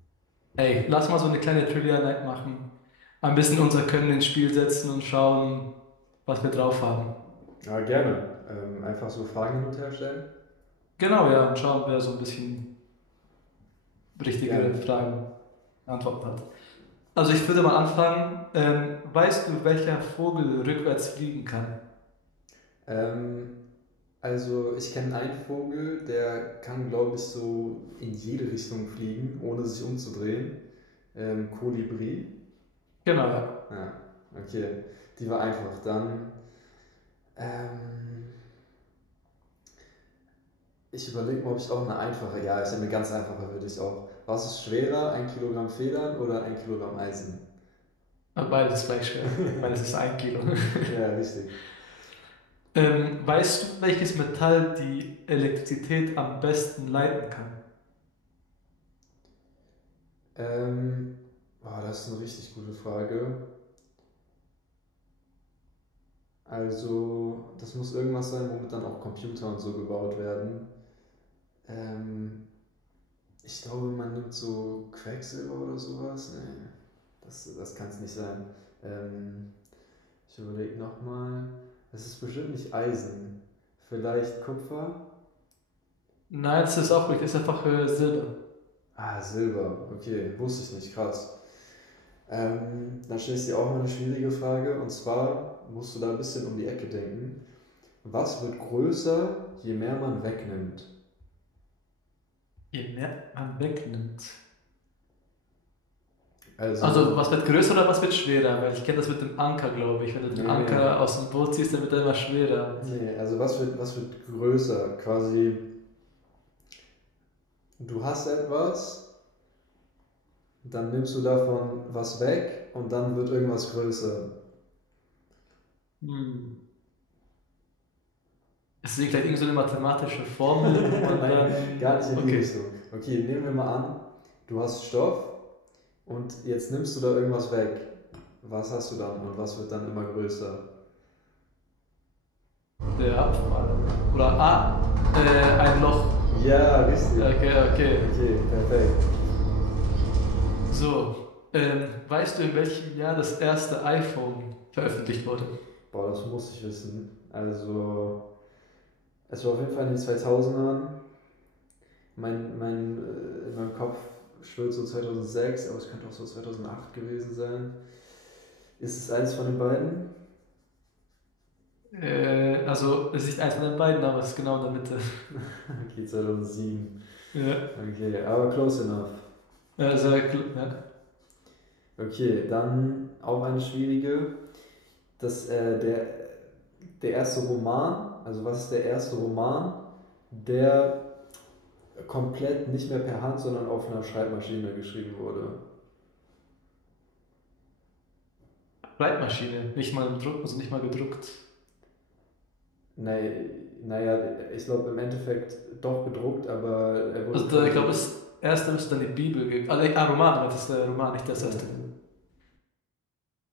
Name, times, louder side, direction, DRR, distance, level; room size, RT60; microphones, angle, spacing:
voice 1, 0.6-2.6 3.2-5.6 6.3-7.1 11.0-12.6 14.2-15.2 15.9-16.3 16.6-16.7 17.2-21.7 33.1-33.4 48.4-49.3 49.6-50.9 51.5-52.1 52.7-57.5 86.3-88.3 102.7-103.1 103.3-104.4 106.8-112.8 126.0-126.5 128.8-131.9 132.3-132.4 143.0-144.6 145.1-146.1 147.2-148.1 150.7-151.1 151.5-155.5 171.9-175.2 177.3-177.6 179.8-180.7 199.0-201.4 207.3-208.1 208.4-211.8, left 5 dB, 85° left, 3 dB, 0.5 m, -25 dB
voice 2, 7.6-10.3 14.4-14.8 16.7-16.9 22.9-23.5 24.2-30.5 31.1-32.3 33.7-34.0 34.3-36.3 37.4-38.3 40.9-47.4 49.2-49.8 50.6-51.5 51.9-52.1 60.4-61.1 61.6-63.4 66.5-70.7 71.7-72.4 73.4-76.7 77.2-78.4 78.8-79.4 80.4-81.5 81.9-83.3 83.9-85.0 89.0-92.0 92.3-97.3 98.0-100.9 106.6-107.2 110.3-110.9 112.8-115.7 117.8-119.0 120.6-124.3 130.5-134.0 134.5-135.3 136.1-140.6 144.3-144.4 146.3-147.3 147.9-149.3 155.9-158.2 159.3-160.9 162.2-164.1 164.4-168.5 168.8-170.1 175.3-179.2 182.0-184.7 185.2-186.3 186.8-189.8 190.3-191.1 191.3-191.4 191.9-195.6 203.0-207.9 211.4-211.6, left 2 dB, 10° left, -1 dB, 0.4 m, -30 dB
sound 1, 142.8-150.8, right 2 dB, 75° right, 0.6 m, -24 dB
2.6 x 2.3 x 3.2 m, 0.99 s
wide cardioid pair, 150°, 35 cm